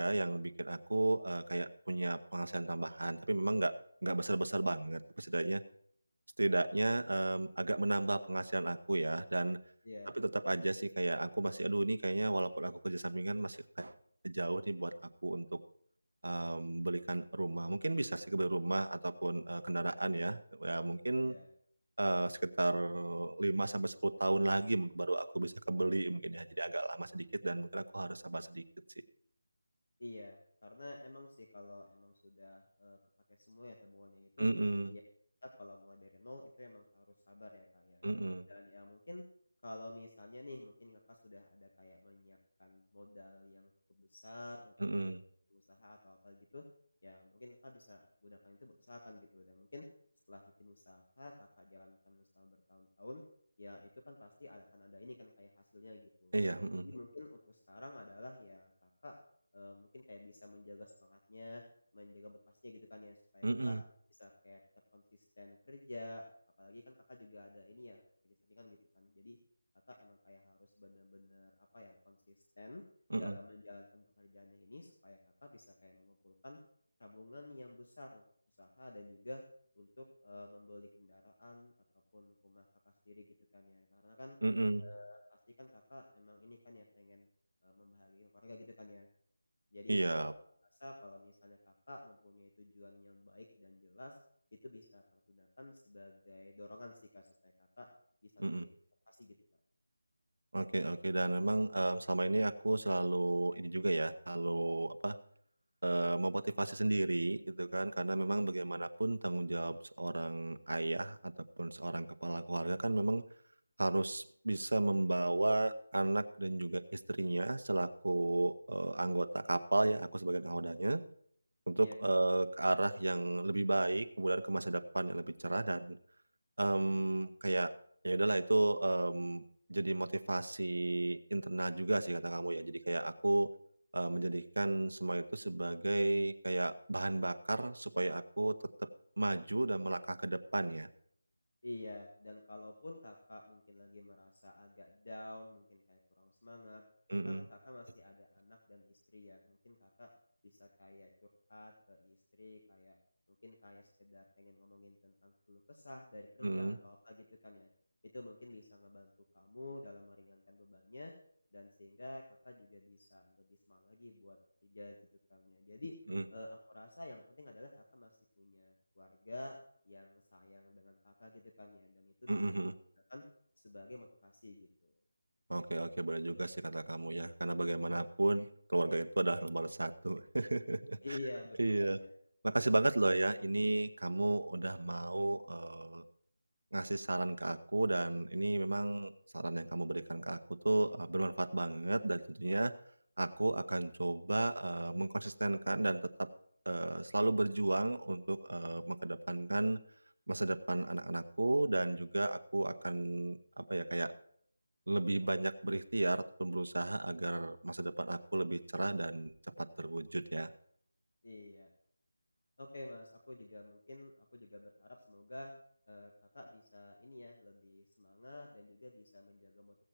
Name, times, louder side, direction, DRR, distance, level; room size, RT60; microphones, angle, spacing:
voice 1, 0.0-3.7 4.0-5.6 6.4-9.6 10.2-13.9 14.2-14.9 15.2-15.6 16.2-21.3 22.0-28.6 34.4-34.9 38.0-38.5 44.8-45.2 56.3-56.8 63.4-63.8 73.1-73.4 84.4-84.9 89.9-90.3 98.4-98.6 100.5-105.2 105.8-111.3 111.6-113.2 113.8-121.0 121.7-126.0 126.6-127.7 128.0-129.4 129.7-133.5 133.9-138.9 139.2-140.9 147.1-147.4 156.4-156.8 166.1-166.2 172.3-172.7 175.5-181.0 181.6-182.0 182.4-186.0 186.7-190.4 190.6-192.7 193.2-196.3 196.7-199.8 200.3-204.1 204.9-210.5, right 2 dB, 90° right, 10 dB, 0.9 m, -33 dB
voice 2, 9.8-10.2 21.2-21.5 30.0-33.0 33.3-34.5 34.9-35.0 35.4-38.0 38.5-39.2 39.6-45.2 45.5-46.6 47.0-49.9 50.3-53.2 53.6-56.3 56.8-59.2 59.5-61.6 61.9-63.8 64.2-64.6 64.9-66.3 66.6-69.4 69.9-72.8 73.2-76.6 77.0-78.2 78.6-79.4 79.8-81.7 82.1-84.4 84.8-87.3 87.6-89.1 89.7-90.4 90.8-94.2 94.5-97.9 98.2-98.7 99.1-99.4 121.7-122.0 141.6-146.8 147.3-150.1 150.4-153.0 153.4-157.7 158.0-161.1 161.5-164.4 164.6-165.0 165.3-166.0 166.3-168.1 168.4-169.6 169.9-172.7 173.1-173.2 173.6-175.0 181.0-182.2 211.2-211.7 212.6-215.5 215.9-219.8, left 2 dB, 65° left, 2 dB, 1.7 m, -51 dB
16.0 x 7.8 x 4.5 m, 0.63 s
figure-of-eight pair, 170°, 0 cm